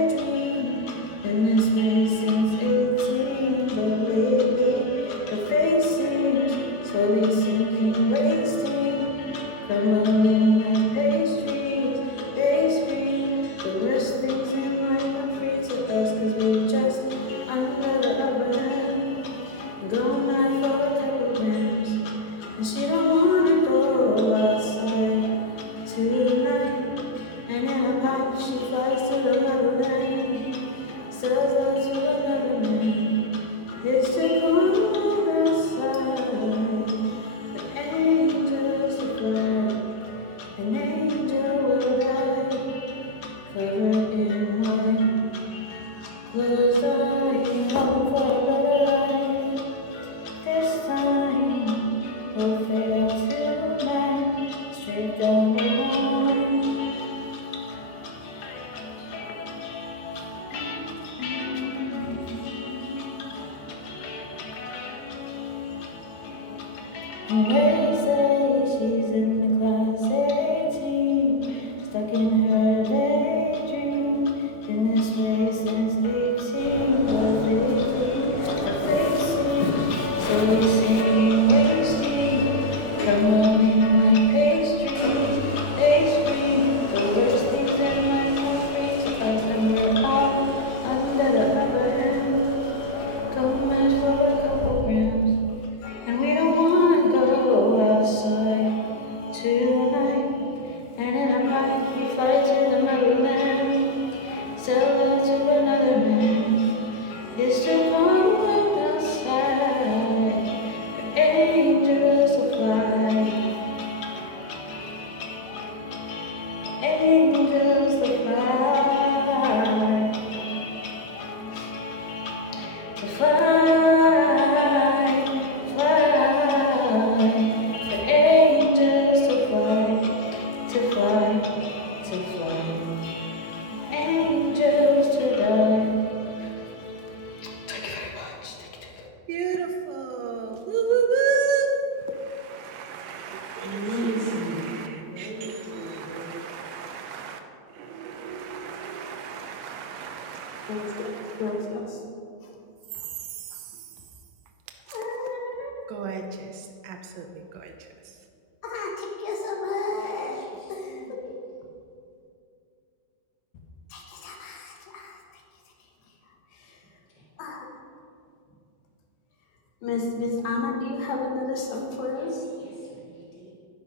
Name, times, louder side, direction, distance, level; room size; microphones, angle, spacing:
voice 1, 0.0-139.0 150.7-151.1 151.4-152.0 154.9-155.8 158.6-161.5 163.9-165.2 167.4-167.7 169.8-172.4, left 2 dB, 70° left, 3.4 m, -23 dB
sound 1, 76.6-94.7, left 2 dB, 40° left, 3.9 m, -30 dB
voice 2, 139.3-147.4 147.7-151.6 153.4-153.5 154.9-155.0 155.6-157.7, right 5 dB, 80° right, 2.7 m, -30 dB
voice 3, 143.6-146.3 160.2-161.3 172.2-172.3 172.6-173.5, right 1 dB, 10° left, 3.1 m, -34 dB
12.0 x 10.5 x 5.4 m
omnidirectional pair, 5.4 m